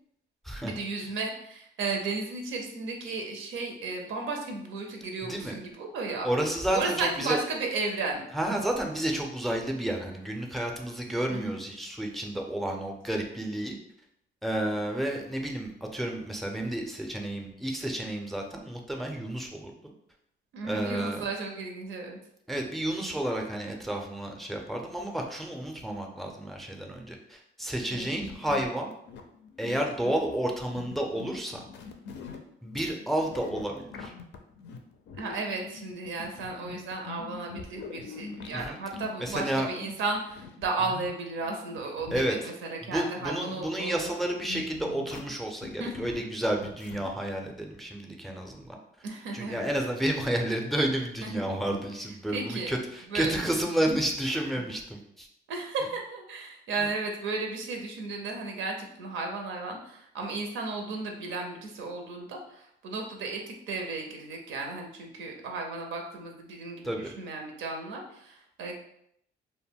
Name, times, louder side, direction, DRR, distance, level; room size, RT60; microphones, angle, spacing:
voice 1, 0.6-6.3 6.7-8.2 11.3-11.5 20.5-22.2 27.9-28.2 30.0-30.1 35.2-44.1 45.8-45.9 49.0-49.7 51.2-51.4 52.3-52.8 53.1-53.3 54.5-54.6 55.5-68.8, right 3 dB, 85° right, 2 dB, 0.5 m, -34 dB
voice 2, 5.2-5.6 6.2-7.4 8.3-13.8 14.4-19.7 20.6-21.2 22.5-28.9 29.6-31.7 32.6-34.1 38.5-38.8 39.2-39.7 42.1-42.3 42.8-48.8 49.3-55.3 56.8-56.9 66.8-67.1, right 1 dB, ahead, 2 dB, 0.4 m, -31 dB
sound 1, 27.9-42.4 44.4-47.1, left 5 dB, 65° left, 0.4 m, -44 dB
2.1 x 2.1 x 3.5 m, 0.74 s
cardioid pair, 90°, 20 cm